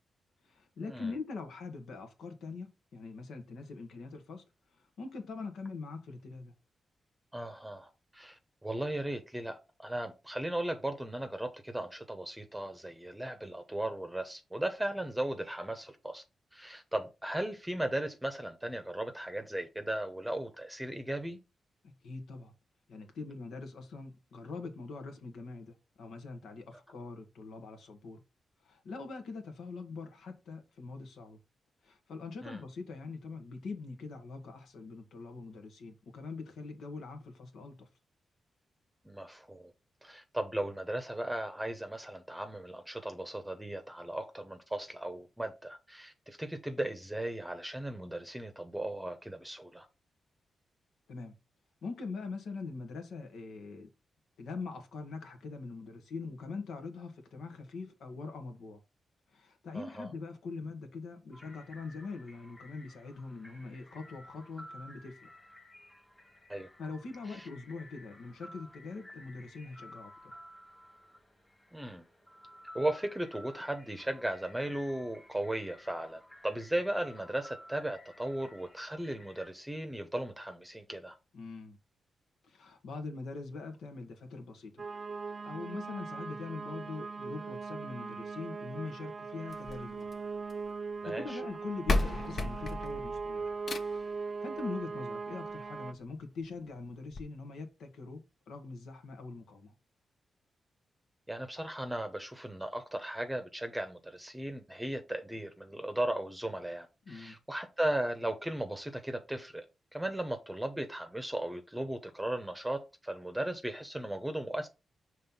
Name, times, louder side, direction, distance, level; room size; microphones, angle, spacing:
voice 1, 0.4-4.4 4.7-6.5 22.0-22.5 22.9-28.2 28.6-31.4 31.8-37.9 51.1-51.3 51.8-53.9 54.4-58.8 59.3-65.3 66.8-70.3 81.3-81.8 82.4-84.8 85.4-90.1 91.0-93.5 94.4-99.7 107.1-107.4, left 4 dB, 90° left, 1.3 m, -43 dB
voice 2, 7.3-16.2 16.5-21.4 32.4-32.6 39.0-39.7 40.0-49.9 59.7-60.1 66.5-66.7 67.3-67.5 71.7-72.0 72.7-81.2 91.0-91.4 101.3-109.6 109.9-114.7, right 1 dB, 10° right, 0.9 m, -36 dB
sound 1, 61.3-79.5, left 1 dB, 10° left, 1.4 m, -54 dB
sound 2, 84.8-95.9, right 4 dB, 45° right, 0.5 m, -40 dB
sound 3, 89.5-90.7 91.5-91.6 91.9-94.2 95.5-95.6 96.1-96.2 96.4-96.5 97.1-97.2, left 2 dB, 60° left, 0.9 m, -34 dB
5.5 x 3.2 x 5.5 m
cardioid pair, 70°, 0 cm